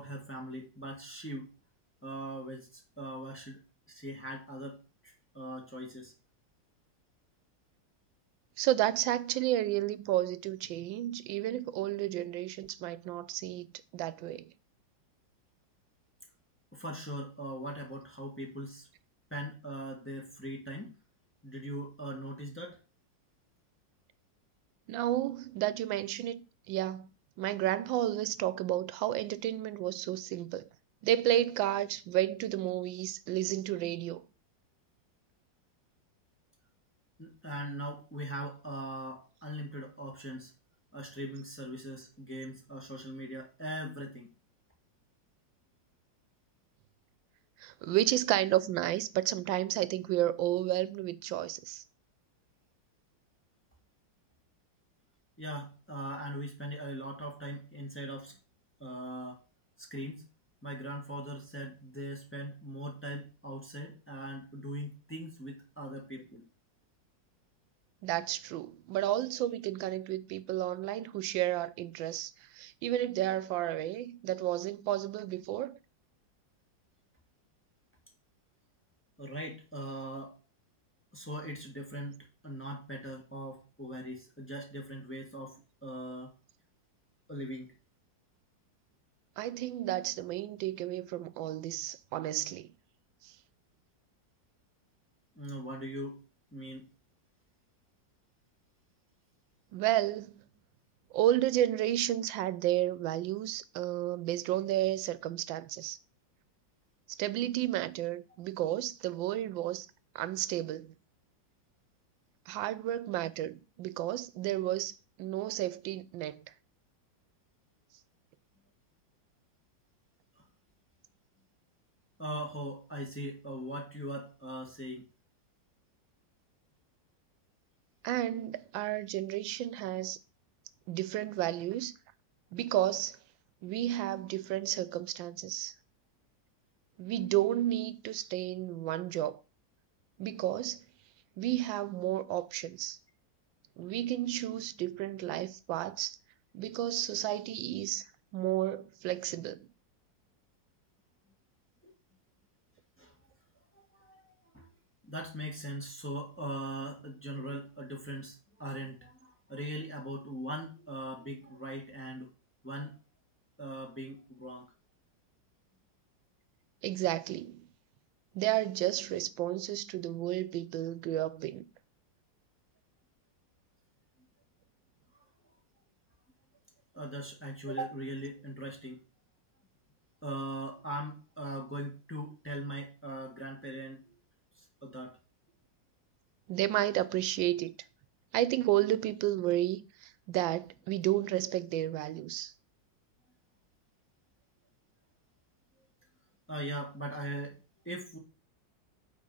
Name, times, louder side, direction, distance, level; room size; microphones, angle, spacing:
voice 1, 0.0-1.5 2.0-3.6 3.9-6.1 16.7-18.9 19.3-21.0 21.4-22.8 37.2-40.5 40.9-44.3 55.4-58.4 58.8-59.4 59.8-60.2 60.6-66.4 79.2-80.4 81.1-86.3 87.3-87.7 95.3-96.2 96.5-96.9 120.4-120.5 122.2-125.1 151.8-151.9 153.0-153.1 153.7-154.7 155.0-162.3 162.6-163.0 163.6-164.7 176.9-179.0 180.2-184.1 184.6-185.2 196.5-198.2, right 1 dB, 5° left, 1.3 m, -40 dB
voice 2, 8.6-14.5 24.9-26.4 26.7-27.1 27.4-30.7 31.0-34.2 47.6-51.8 68.0-75.8 89.4-92.7 93.2-93.3 99.7-100.4 101.1-106.0 107.1-109.9 110.1-110.9 112.5-116.4 128.0-130.2 130.9-131.9 132.5-133.2 133.6-135.7 137.0-139.4 140.2-140.8 141.4-143.0 143.8-146.2 146.5-148.0 148.3-149.7 166.8-167.6 168.3-171.6 186.5-187.7 188.3-192.5, right 14 dB, 90° right, 1.3 m, -32 dB
8.7 x 3.7 x 5.5 m
omnidirectional pair, 2.0 m